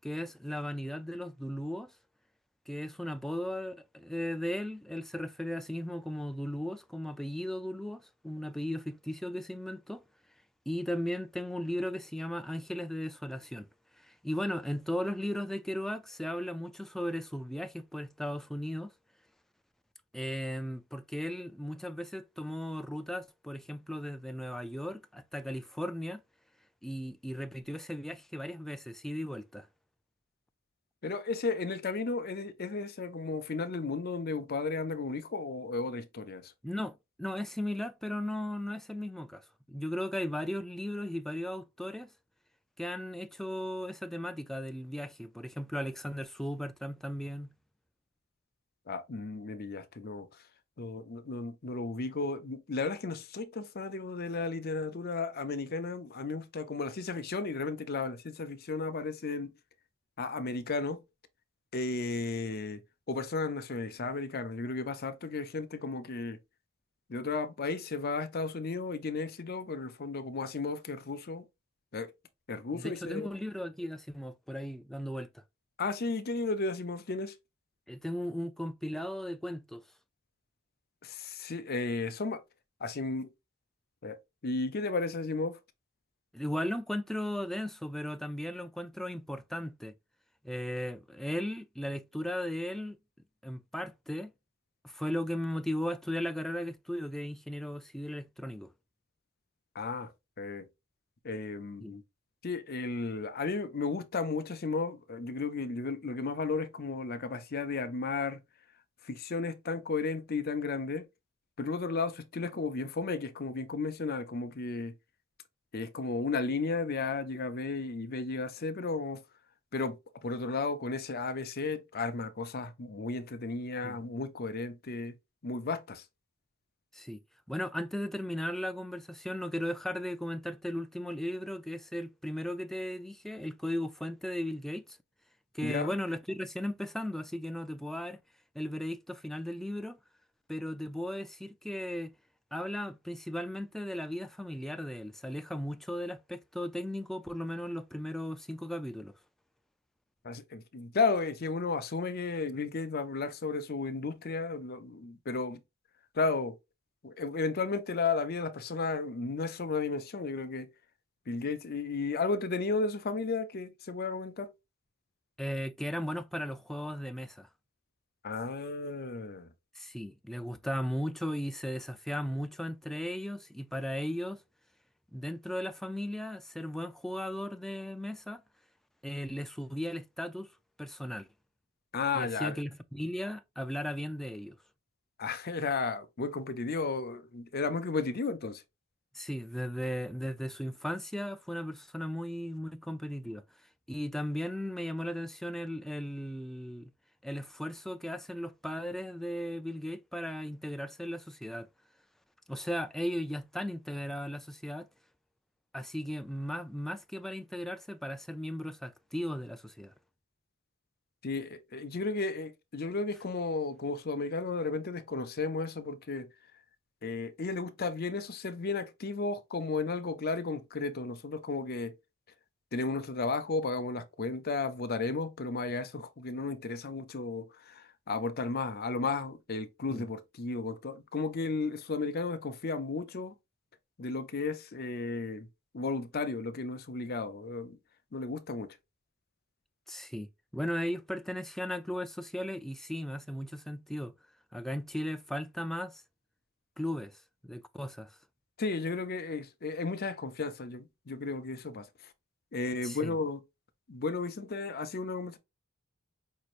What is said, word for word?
que es la vanidad de los Dulúos, que es un apodo eh, de él. Él se refiere a sí mismo como Dulúos, como apellido Dulúos, un apellido ficticio que se inventó. Y también tengo un libro que se llama Ángeles de Desolación. Y bueno, en todos los libros de Kerouac se habla mucho sobre sus viajes por Estados Unidos, em, porque él muchas veces tomó rutas, por ejemplo, desde Nueva York hasta California, y, y repitió ese viaje varias veces, ida y vuelta. Pero ese, en el camino, ¿es de, es de ese como final del mundo donde un padre anda con un hijo o es otra historia eso? No, no es similar, pero no, no es el mismo caso. Yo creo que hay varios libros y varios autores que han hecho esa temática del viaje. Por ejemplo, Alexander Supertramp también. Ah, mm, me pillaste, no, no, no, no- no lo ubico. La verdad es que no soy tan fanático de la literatura americana. A mí me gusta como la ciencia ficción y realmente, claro, en la ciencia ficción aparecen a- americanos eh, o personas nacionalizadas americanas. Yo creo que pasa harto que hay gente como que de otro país se va a Estados Unidos y tiene éxito, pero en el fondo como Asimov, que es ruso, eh, es De ruso y hecho, tengo se... un libro aquí de Asimov por ahí dando vuelta. Ah, sí, ¿qué libro de Asimov tienes? Eh, tengo un, un compilado de cuentos. Sí, eh, son... ma- Asim... eh, ¿Y qué te parece Asimov? Igual lo encuentro denso, pero también lo encuentro importante. Eh, él, la lectura de él, en parte, fue lo que me motivó a estudiar la carrera que estudio, que es ingeniero civil electrónico. Ah, eh, Sí. em, sí, el, a mí me gusta mucho Asimov. eh, Yo creo que yo lo que más valoro es como la capacidad de armar ficciones tan coherentes y tan grandes, pero por otro lado su estilo es como bien fome, que es como bien convencional, como que es como una línea de A llega a B y B llega a C, pero, pero por otro lado con ese A, B, C arma cosas muy entretenidas, Sí. muy coherentes, muy vastas. Sí. Bueno, antes de terminar la conversación, no quiero dejar de comentarte el último libro, que es el primero que te dije, El Código Fuente de Bill Gates, que ¿Ya? bueno, lo estoy recién empezando, así que no te puedo dar el veredicto final del libro, pero te puedo decir que habla principalmente de la vida familiar de él, se aleja mucho del aspecto técnico, por lo menos en los primeros cinco capítulos. Así- eh, Claro, es que uno asume que Bill Gates va a hablar sobre su industria, lo- pero claro, e- eventualmente la, la vida de las personas no es solo una dimensión. Yo creo que Bill Gates y, y algo entretenido de su familia que se pueda comentar. Eh, que eran buenos para los juegos de mesa. Ah, Sí, les gustaba mucho y se desafiaban mucho entre ellos y para ellos, dentro de la familia, ser buen jugador de mesa eh, les subía el estatus personal y ah, hacía que ya. la familia hablara bien de ellos. Ah, era muy competitivo, era muy competitivo entonces. Sí, desde, desde su infancia fue una persona muy, muy competitiva. Y también me llamó la atención el, el, el esfuerzo que hacen los padres de Bill Gates para integrarse en la sociedad. O sea, ellos ya están integrados en la sociedad, así que más, más que para integrarse, para ser miembros activos de la sociedad. Sí, eh, eh, yo creo que, eh, yo creo que es como, como sudamericanos de repente desconocemos eso porque eh, a ella le gusta bien eso, ser bien activos como en algo claro y concreto. Nosotros como que tenemos nuestro trabajo, pagamos las cuentas, votaremos, pero más allá de eso como que no nos interesa mucho aportar más. A lo más el club Sí. deportivo, con todo- como que el sudamericano desconfía mucho de lo que es eh, voluntario, lo que no es obligado. eh, No le gusta mucho. Sí. Bueno, ellos pertenecían a clubes sociales y sí, me hace mucho sentido. Acá en Chile falta más clubes de cosas. Sí, yo creo que es- eh, hay mucha desconfianza, yo, yo creo que eso pasa. Eh, Sí. bueno, bueno, Vicente, ha sido una conversación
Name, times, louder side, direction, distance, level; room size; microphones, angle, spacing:
voice 1, 0.0-1.9 2.7-10.0 10.7-13.7 14.0-18.9 20.1-26.2 26.8-29.7 36.6-42.1 42.8-47.5 72.7-75.4 77.9-79.8 86.3-89.9 90.4-93.0 93.4-94.3 94.8-98.7 101.8-102.0 123.8-124.0 126.9-127.2 127.5-135.0 135.5-138.2 138.5-140.0 140.5-142.1 142.5-149.1 165.4-167.5 169.7-174.4 175.1-178.4 179.0-180.5 180.8-181.3 182.1-184.6 189.1-193.4 193.9-196.9 197.2-201.7 202.5-204.9 205.7-209.9 229.9-230.1 239.9-240.3 240.5-244.1 244.5-246.0 246.8-248.2 252.8-253.2, left 1 dB, ahead, 0.4 m, -36 dB
voice 2, 31.0-36.5 48.9-50.3 50.8-59.5 60.2-61.0 61.7-62.8 63.1-66.4 67.1-71.4 71.9-72.1 72.5-73.3 75.8-77.3 81.0-82.4 82.8-83.3 84.0-84.2 84.4-85.6 99.7-100.1 100.4-100.7 101.2-102.0 102.4-108.4 109.0-111.0 111.6-114.9 115.7-119.2 119.7-120.0 120.2-125.1 125.4-126.0 135.6-135.9 150.2-155.6 156.1-156.6 157.0-160.7 161.3-164.5 168.2-169.5 181.9-182.6 185.2-188.6 211.2-216.3 217.0-221.9 222.7-233.3 234.0-235.5 235.7-237.8 238.1-238.8 248.6-251.9 252.5-253.4 253.9-255.4, left 3 dB, 45° left, 0.6 m, -34 dB
5.4 x 3.1 x 2.5 m
head